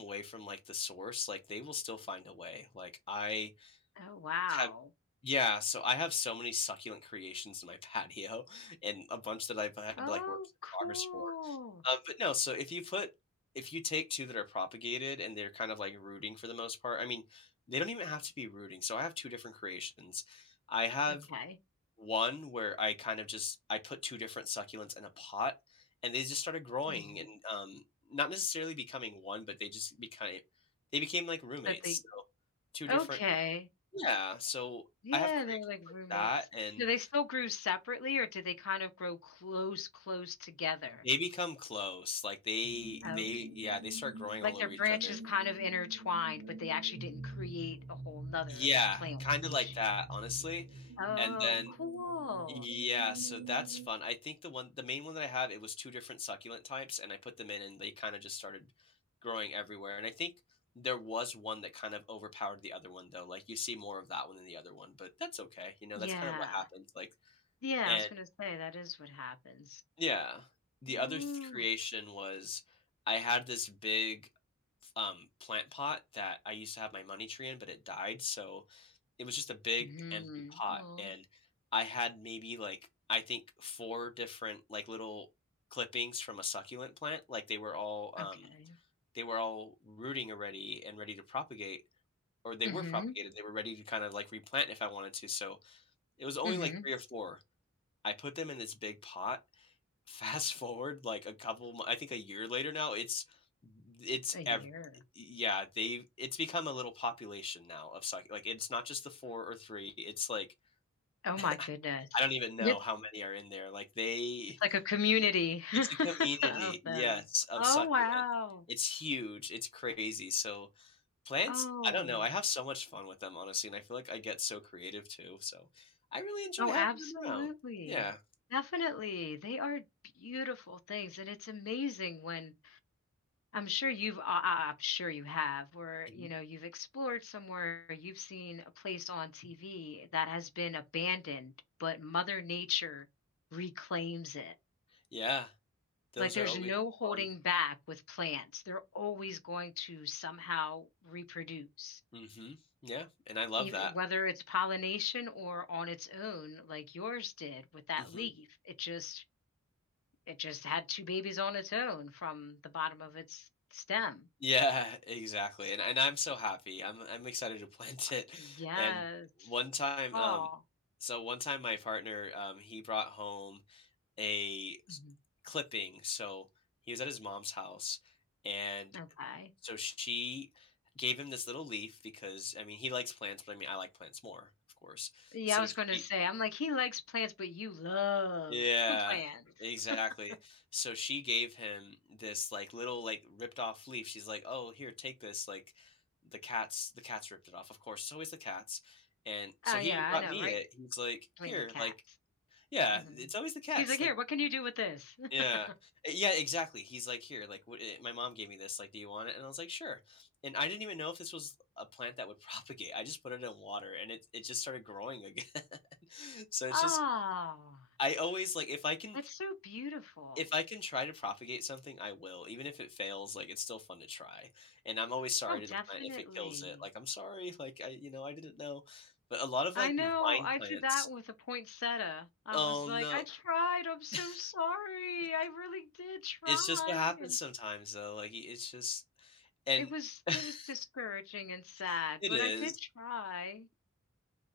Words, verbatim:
away from, like, the source, like, they will still find a way. Like, I Oh, have wow. yeah, so I have so many succulent creations in my patio and a bunch that I've had to, like, work Oh, in progress for. cool. Um, but no, so if you put if you take two that are propagated and they're kind of, like, rooting for the most part, I mean, they don't even have to be rooting. So I have two different creations. I have Okay. one where I kind of just I put two different succulents in a pot, and they just started growing Mhm. and, um, not necessarily becoming one, but they just became they became like But roommates. they So two different Okay. Yeah, so I have Yeah, they're creations like like that, roommates. Do and they still grew separately, or did they kind of grow close, close together? they become close. Like, they they Okay. yeah, they start growing Like all their over each other. branches kind of intertwined, but they actually didn't create a whole 'nother Yeah, plant kinda like species. that, honestly. And Oh, then cool. yeah, so that's fun. I think the one the main one that I have, it was two different succulent types, and I put them in, and they kinda just started growing everywhere. And I think there was one that kind of overpowered the other one, though. Like, you see more of that one than the other one, but that's okay. You know, that's kind of what Yeah. happens, like Yeah, I was and gonna say that is what happens. Yeah. The other th Mm. creation was I had this big, um, plant pot that I used to have my money tree in, but it died, so it was just a big empty Mhm. pot, Aw. and I had maybe, like, I think four different, like, little clippings from a succulent plant, like, they were all, um, Okay. they were all rooting already and ready to propagate, or they were Mhm. propagated, they were ready to kinda, like, replant if I wanted to, so it was only, like, Mhm. three or four. I put them in this big pot. Fast forward, like, a couple mo I think a year later now, it's it's A ev year. yeah, they've it's become a little population now of succ like, it's not just the four or three, it's like Oh my I goodness. don't even know Yep. how many are in there, like, It's they like a community It's a of community, them. yes, of Oh, succulents. wow. It's huge, it's crazy, so plants, I don't know, I Oh. have so much fun with them, honestly, and I feel like I get so creative too, so I really enjoy Oh, having them around. absolutely. Yeah. Definitely. They are beautiful things, and it's amazing when I'm sure you've uh, I I'm sure you have, where, you Mhm. know, you've explored somewhere, you've seen a place on T V that has been abandoned, but Mother Nature reclaims it. Yeah. Like, Those are there's always no fun. holding back with plants. They're always going to somehow reproduce. Mhm. Yeah, and I love Even that. whether it's pollination or on its own, like yours did with that Mhm. leaf. It just it just had two babies on its own from the bottom of its stem. Yeah, exactly, and and I'm so happy. I'm I'm excited to plant it, and Yes. one time, um Aw. so one time my partner, um, he brought home a s Mhm. clipping, so he was at his mom's house, and Okay. so she gave him this little leaf because, I mean, he likes plants, but I mean, I like plants more, of course. Yeah, I So was gonna she say, I'm like, "He likes plants, but you love Yeah, plants." exactly. So she gave him this, like, little, like, ripped off leaf. She's like, "Oh, here, take this." Like, the cats the cats ripped it off, of course, it's always the cats. And Oh, so he yeah, I brought know, me right? it. He's like, Blame the "Here," like cats. yeah, Mhm. it's always the He's cats, like, like "Here, what can you do with this?" yeah. Eh, yeah, exactly. He's like, "Here, like, what eh, my mom gave me this, like, do you want it?" And I was like, "Sure." And I didn't even know if this was a plant that would propagate. I just put it in water, and it it just started growing again. So it's just Ah, I always like, if I can that's so if beautiful. I can try to propagate something, I will. Even if it fails, like, it's still fun to try. And I'm always Oh, sorry to the plant if it kills it. definitely. Like, "I'm sorry, like, I you know, I didn't know." But a lot of, I like, know, vine I did that plants with a poinsettia. I was Oh, like, "I no. tried, I'm so sorry, I really did It's just what try," happens and sometimes, though, like, y it's just it and was it was discouraging and sad, It but I did is. try.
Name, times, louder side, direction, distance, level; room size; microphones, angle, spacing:
voice 1, 0.0-3.8 4.5-4.7 5.2-10.4 10.7-11.6 11.8-13.1 13.5-21.3 22.0-27.8 28.1-30.4 30.9-32.2 32.7-33.2 33.9-34.8 35.1-35.6 36.1-36.8 41.0-45.2 48.5-50.9 51.2-51.7 52.5-58.7 59.2-60.3 60.8-67.1 67.9-68.1 70.0-70.5 70.8-72.6 73.1-74.2 75.0-78.9 79.2-81.3 81.7-82.8 83.1-85.3 85.7-88.5 89.1-91.8 92.4-95.8 96.2-97.4 98.0-99.4 100.1-103.2 103.6-104.7 105.2-110.5 111.4-111.7 112.1-114.6 116.0-118.2 118.8-120.9 121.3-127.5 127.9-128.2 136.1-136.3 145.1-145.5 146.1-146.7 147.0-147.3 152.1-152.6 152.8-153.9 158.0-158.3 164.4-169.0 169.4-170.5 171.0-173.9 174.2-175.0 175.4-176.4 176.9-178.0 178.4-178.9 179.6-180.7 181.0-184.5 184.8-186.0 188.5-189.2 189.6-195.9 196.4-201.2 201.5-201.9 202.7-204.0 205.3-205.7 206.0-215.8 216.1-217.0 218.0-219.2 220.4-231.1 232.5-233.2 234.1-234.5 236.5-239.9 240.3-240.7 242.2-242.7, left 4 dB, 25° left, 0.4 m, -37 dB
voice 2, 4.0-4.8 10.0-11.8 21.3-21.6 26.9-27.0 31.7-32.0 32.9-33.7 35.0-36.3 36.8-41.0 43.0-43.3 44.4-48.7 49.0-49.2 49.4-49.7 51.0-51.5 51.8-52.7 66.0-66.6 67.6-69.8 70.9-71.6 79.8-81.1 88.2-88.8 92.6-93.1 96.4-96.9 104.3-104.9 111.2-112.1 112.6-112.8 114.6-117.2 117.6-118.6 121.5-122.2 126.6-128.1 128.5-129.8 130.2-132.8 133.5-141.5 141.8-143.1 143.5-144.5 146.2-152.0 153.6-159.2 160.3-163.5 163.7-164.3 168.6-169.5 170.1-170.6 174.9-175.1 178.9-179.5 185.3-188.6 188.9-189.4 199.6-200.6 201.4-201.9 203.8-205.3 216.7-217.9 219.4-220.4 225.5-226.8 229.8-237.4 239.8-243.7, left 6 dB, 85° left, 0.5 m, -36 dB
sound 1, 42.6-53.9, right 3 dB, 65° right, 0.5 m, -46 dB
3.1 x 2.2 x 3.7 m
head